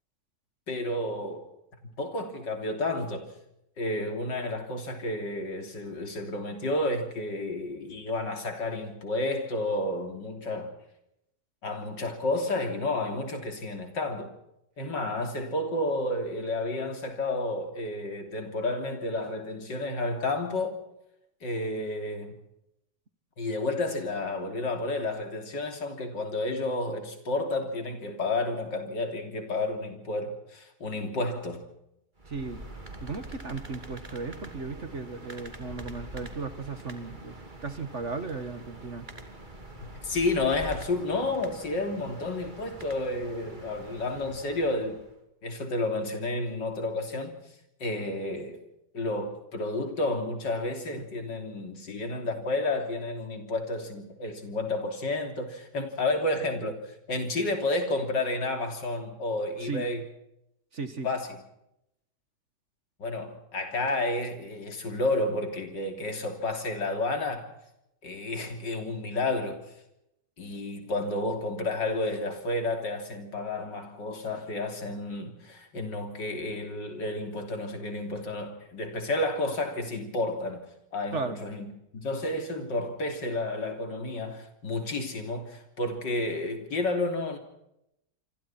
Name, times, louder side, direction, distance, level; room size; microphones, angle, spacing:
voice 1, 0.7-1.5 2.0-3.3 3.8-10.7 11.6-14.3 14.8-20.8 21.4-22.4 23.4-31.6 40.0-45.0 45.4-47.4 47.8-48.6 48.9-60.0 61.0-61.3 63.0-67.5 68.0-69.6 70.4-80.6 80.9-81.7 81.9-87.4, left 2 dB, 80° left, 3.9 m, -31 dB
sound 1, 32.2-45.2, right 1 dB, 25° right, 2.5 m, -45 dB
voice 2, 32.3-32.6 33.0-37.3 37.6-39.1 59.6-59.9 60.7-61.1 81.1-81.4, right 4 dB, 45° right, 1.8 m, -36 dB
26.0 x 26.0 x 4.4 m
omnidirectional pair, 1.9 m